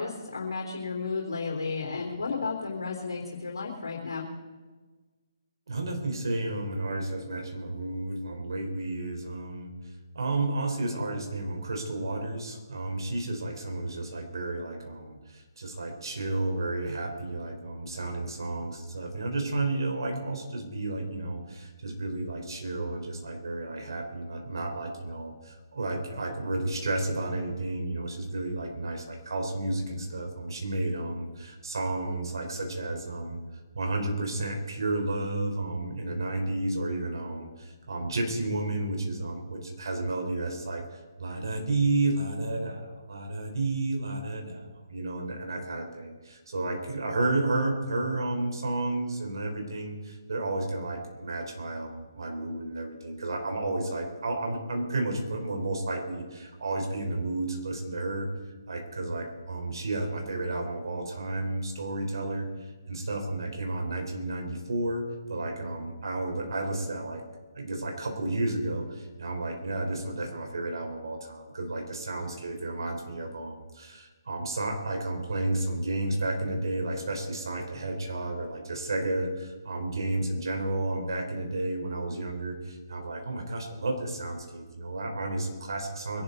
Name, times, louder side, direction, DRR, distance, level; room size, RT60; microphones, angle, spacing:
voice 1, 0.0-4.3, left 4 dB, 75° left, -1 dB, 3.7 m, -33 dB
voice 2, 5.7-9.7 10.1-33.4 33.7-58.3 58.7-65.0 65.3-67.2 67.5-86.2, right 2 dB, 70° right, 2 dB, 4.6 m, -32 dB
24.0 x 12.0 x 4.1 m, 1.3 s
figure-of-eight pair, 145°, 2 cm